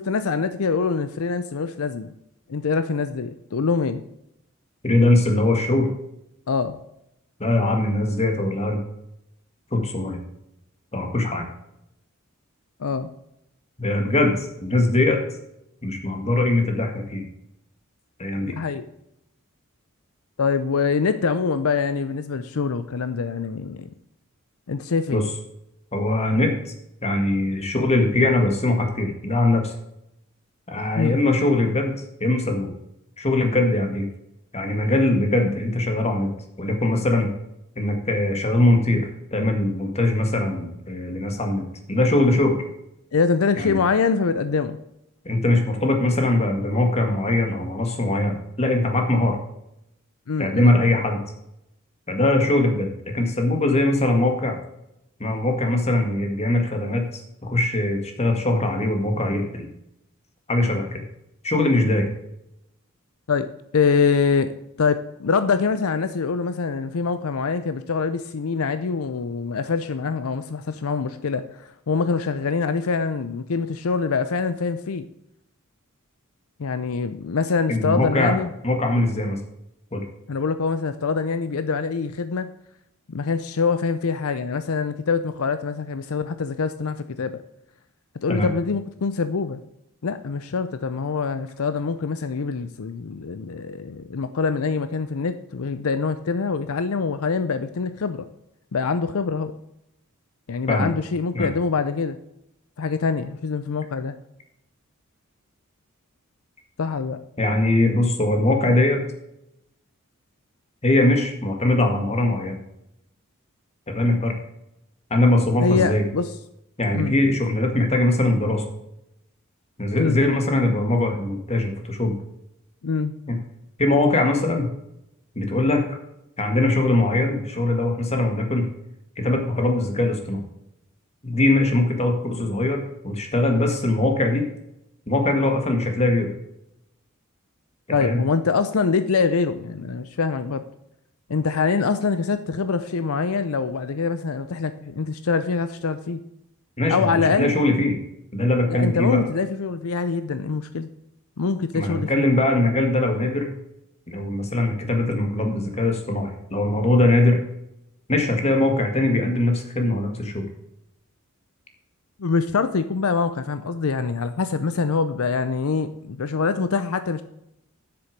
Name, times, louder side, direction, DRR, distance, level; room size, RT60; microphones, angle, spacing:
voice 1, 0.0-2.1 2.5-4.0 6.5-6.8 12.8-13.1 18.5-18.8 20.4-23.9 24.7-25.3 31.0-31.2 43.1-44.8 50.3-50.8 63.3-64.5 64.8-75.1 76.6-78.5 80.3-82.5 83.1-87.4 88.2-89.6 90.0-98.3 98.7-99.5 100.5-102.2 102.8-104.1 106.8-107.2 115.6-116.3 116.9-117.2 120.0-120.2 122.8-123.1 137.9-140.6 141.3-146.2 146.9-147.5 148.7-150.9 151.4-152.2 162.2-167.2, left 5 dB, 75° left, 11 dB, 0.5 m, -24 dB
voice 2, 4.8-5.9 7.4-8.8 9.7-10.2 10.9-11.5 13.8-15.2 15.8-17.2 18.2-18.6 25.1-25.2 25.9-26.7 27.0-29.7 30.7-32.7 33.2-34.1 34.5-36.3 36.6-37.3 37.8-42.6 43.6-43.8 45.3-49.4 50.4-51.2 52.1-54.6 55.2-57.0 57.4-59.7 60.5-61.1 61.4-62.1 77.7-78.4 78.6-79.4 79.9-80.0 88.3-88.5 100.7-100.9 101.3-101.5 107.4-109.0 110.8-112.6 113.9-114.3 115.1-116.0 116.8-118.6 119.8-122.1 123.3-123.4 123.8-124.7 125.4-125.8 126.4-128.6 129.2-130.4 131.2-134.5 135.1-136.3 138.0-138.2 146.8-147.1 147.4-148.0 148.3-149.2 151.7-153.5 154.1-157.4 158.1-160.4, left 2 dB, 30° left, 4 dB, 1.7 m, -21 dB
7.9 x 6.9 x 5.1 m, 0.82 s
head